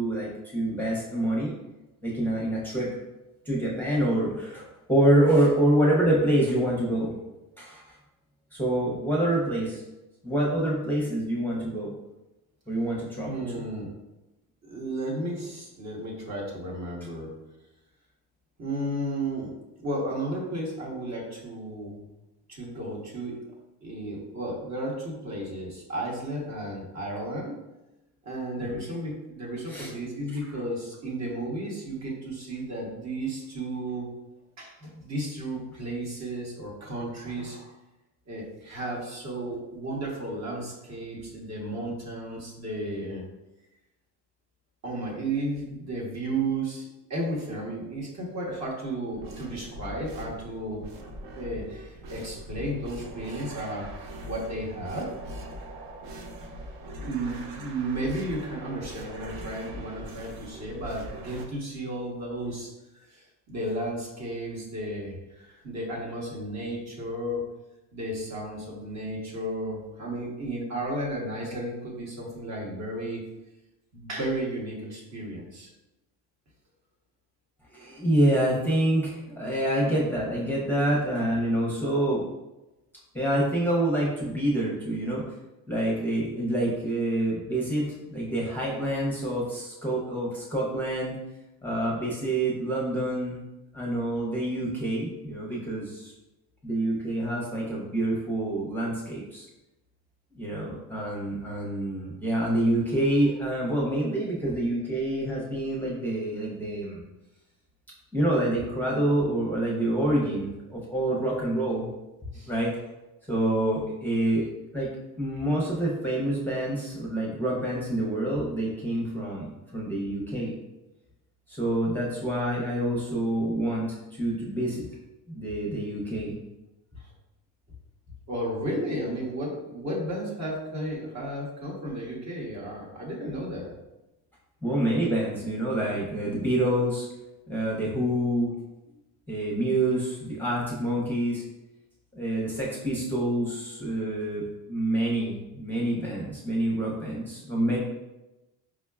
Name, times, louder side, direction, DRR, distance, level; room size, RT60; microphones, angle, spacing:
voice 1, 0.0-1.5 2.0-2.9 3.5-7.2 7.6-8.0 8.5-9.8 10.2-11.9 12.7-13.6 28.6-28.8 29.7-29.9 77.7-82.2 83.1-85.2 85.7-91.2 91.6-93.4 93.7-96.1 96.6-99.5 100.3-107.0 108.1-111.9 112.5-112.7 113.3-114.9 115.2-120.5 121.5-124.9 125.3-126.4 134.6-137.1 137.5-138.5 139.3-141.4 142.1-147.8, right 1 dB, 5° left, -5 dB, 0.7 m, -27 dB
voice 2, 13.2-13.9 14.6-17.3 18.6-19.5 19.8-22.1 22.5-23.5 23.8-27.5 28.2-34.1 34.6-37.7 38.3-43.2 44.8-50.9 51.3-55.1 56.5-56.6 57.0-67.4 67.9-73.3 73.9-75.7 112.3-112.5 128.3-133.7, right 1 dB, 40° right, -3 dB, 1.1 m, -33 dB
sound 1, 49.1-61.5, right 1 dB, 60° right, 0.6 m, -41 dB
4.8 x 2.2 x 2.3 m, 0.98 s
cardioid pair, 100°, 40 cm